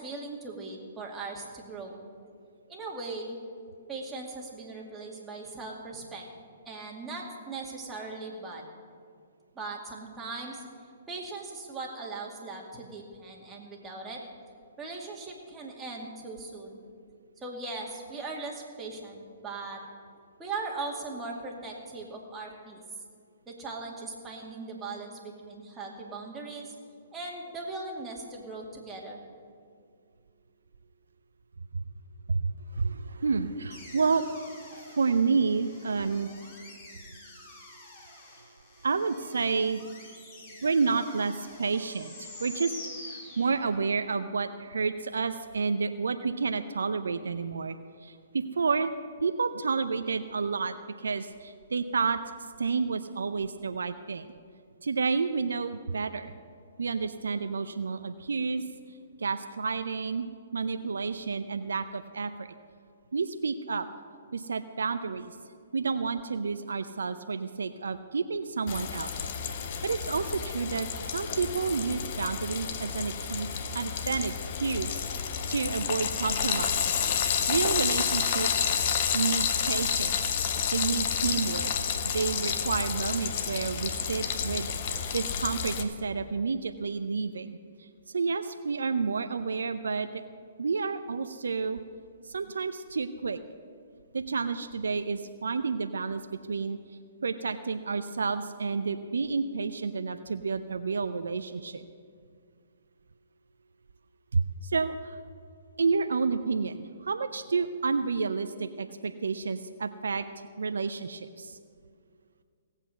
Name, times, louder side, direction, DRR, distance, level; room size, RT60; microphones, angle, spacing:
voice 1, 0.0-2.0 2.7-3.4 3.9-6.2 6.7-8.7 9.5-10.6 11.1-14.2 14.8-16.8 17.4-19.8 20.4-22.8 23.5-26.7 27.1-29.2, right 3 dB, 15° right, -2 dB, 2.4 m, -39 dB
voice 2, 32.3-36.3 38.8-39.8 40.6-48.9 49.2-52.2 52.6-54.3 54.8-56.3 56.8-58.6 59.2-62.5 63.1-63.9 64.3-65.4 65.7-69.1 69.8-73.5 73.7-76.8 77.1-77.2 77.5-78.5 78.8-80.1 80.7-81.7 82.1-84.7 85.1-87.9 88.1-90.2 90.6-91.8 92.2-93.4 94.1-96.2 96.5-96.8 97.2-101.8 104.3-105.2 105.8-110.3 110.6-111.6, right 4 dB, 75° right, 10 dB, 0.6 m, -30 dB
sound 1, 33.7-44.0, left 2 dB, 30° left, 3.3 m, -47 dB
Frying (food), 68.7-85.8, left 7 dB, 45° left, 1.0 m, -30 dB
17.5 x 8.2 x 6.8 m, 2.2 s
figure-of-eight pair, 130°, 0 cm